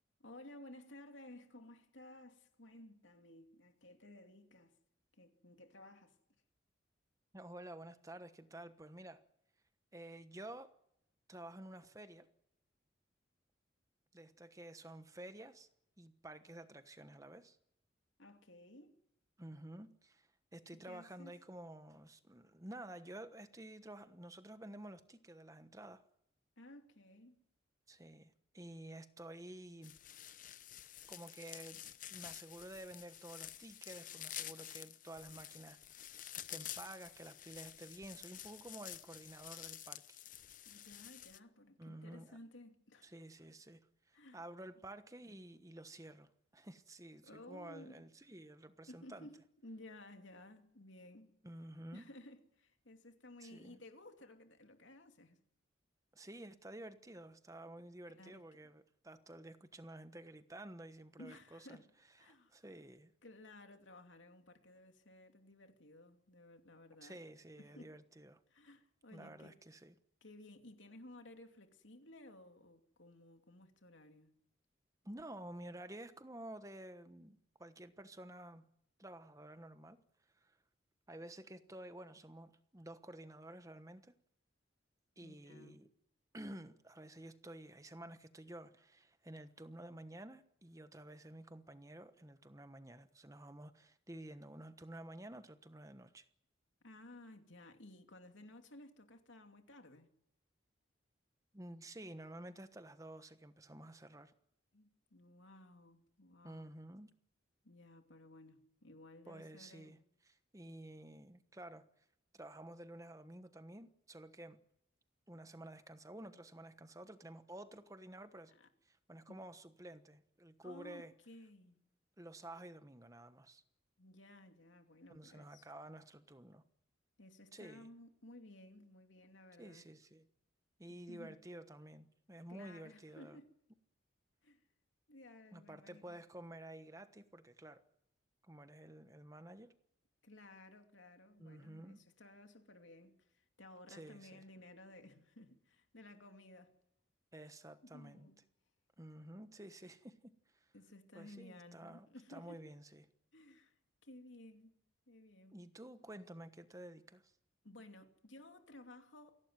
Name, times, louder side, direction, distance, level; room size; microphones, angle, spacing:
voice 1, 0.2-4.7 5.1-6.2 18.2-18.9 20.7-21.3 26.6-27.4 40.6-43.1 44.1-44.4 47.2-48.0 48.9-51.3 51.9-55.4 58.1-58.7 61.2-61.9 62.2-62.6 63.2-67.2 67.7-68.0 68.5-69.5 70.2-74.3 85.2-85.9 96.8-100.1 104.7-106.7 107.6-109.9 118.5-118.7 119.3-119.4 120.6-121.8 124.0-125.6 127.2-129.8 130.9-131.4 132.5-133.5 134.4-134.6 135.1-136.2 140.2-146.7 147.9-148.4 150.7-152.7 153.3-154.7 155.1-155.6 157.6-159.5, left 1 dB, 80° left, 2.7 m, -57 dB
voice 2, 7.3-9.2 9.9-10.7 11.3-12.3 14.1-15.7 16.0-17.6 19.4-26.0 27.9-29.9 31.1-40.2 41.8-42.4 43.0-49.3 51.4-52.1 53.4-53.8 56.1-61.8 62.3-63.1 67.0-68.4 69.1-69.9 75.0-78.6 79.0-80.0 80.4-80.6 81.1-84.1 85.2-85.9 86.3-96.3 101.5-104.3 106.4-107.1 109.3-110.0 110.3-111.9 112.3-114.6 115.3-118.5 118.8-121.1 122.2-123.6 125.1-126.6 127.5-127.9 129.6-130.3 130.8-133.4 135.5-137.8 138.5-139.7 141.4-142.0 143.9-144.4 147.3-148.3 149.0-150.7 151.1-153.1 155.5-157.3, right 1 dB, 15° right, 1.2 m, -52 dB
sound 1, 29.8-41.4, left 12 dB, 45° left, 0.8 m, -50 dB
23.5 x 17.0 x 9.6 m
head